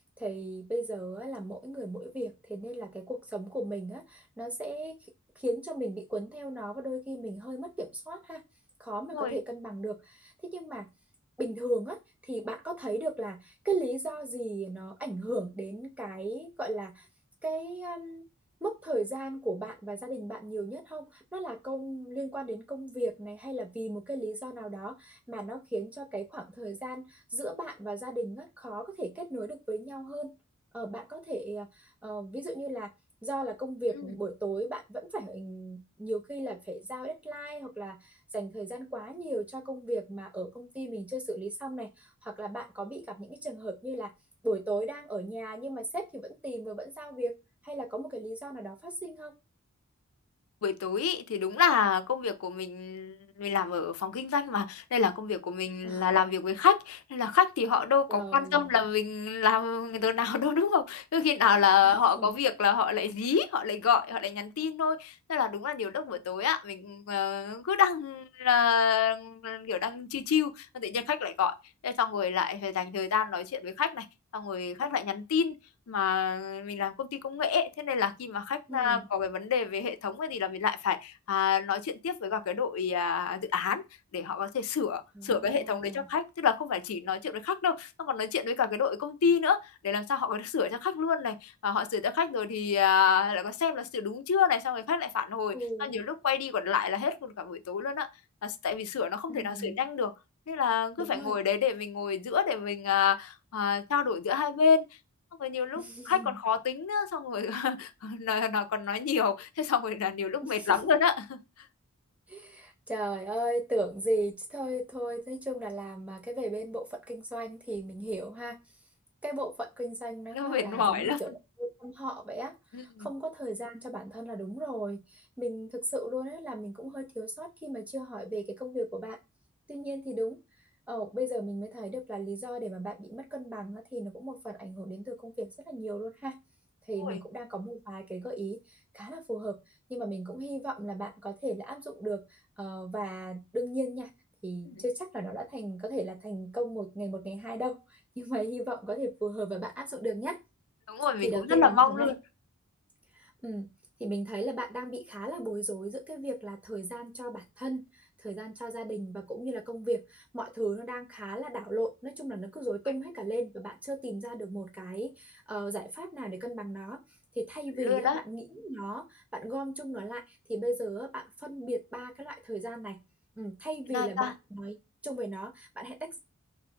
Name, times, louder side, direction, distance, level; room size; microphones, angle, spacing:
voice 1, 0.2-5.0 5.4-8.4 8.8-10.9 11.4-17.1 17.4-18.2 18.6-30.3 30.7-32.9 33.2-44.1 44.4-47.4 47.6-49.3 55.8-56.0 58.1-58.7 61.8-62.3 78.7-79.1 85.1-86.0 95.5-95.9 99.3-99.8 101.0-101.4 105.8-106.4 110.4-110.7 112.3-118.6 119.2-129.2 129.7-130.4 130.9-136.3 136.9-139.6 139.9-144.1 144.4-150.4 151.2-152.1 153.1-153.7 154.0-167.0 167.3-173.0 173.4-174.8 175.0-176.2, right 1 dB, 5° right, 0.5 m, -36 dB
voice 2, 50.6-71.5 71.8-74.1 74.3-75.6 75.9-83.8 84.1-95.6 95.8-98.1 98.4-100.1 100.5-104.9 105.4-111.4 120.3-121.2 122.7-123.1 137.0-137.2 144.7-144.8 150.9-152.1 167.8-168.2 173.9-174.3, left 7 dB, 80° left, 0.4 m, -28 dB
4.2 x 2.1 x 2.8 m
head